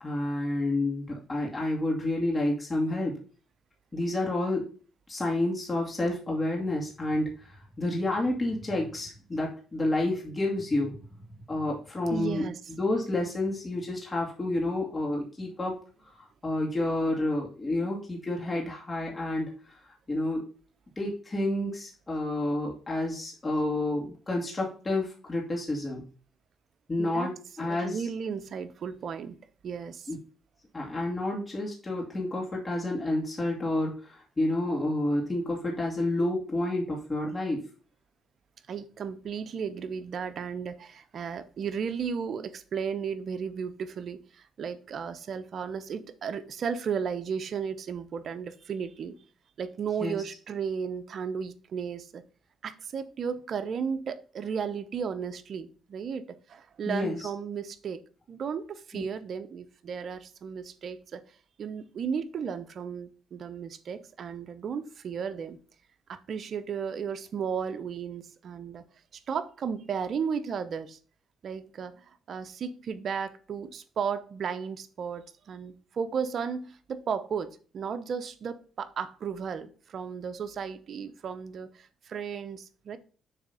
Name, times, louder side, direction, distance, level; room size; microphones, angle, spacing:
voice 1, 0.0-3.2 3.9-4.7 5.1-10.9 11.5-12.5 12.8-15.8 16.2-19.5 20.1-20.5 21.0-26.0 26.9-28.0 30.1-30.2 30.7-37.7 50.0-50.2 56.9-57.3 58.9-59.0, left 1 dB, 25° left, 2.2 m, -29 dB
voice 2, 12.1-12.6 27.0-29.4 29.6-30.1 38.7-49.2 49.6-52.2 52.6-58.0 58.3-61.2 61.6-65.6 66.1-68.8 69.1-71.0 71.4-83.0, right 6 dB, 55° right, 0.8 m, -34 dB
7.0 x 3.5 x 5.5 m
cardioid pair, 90°, 0 cm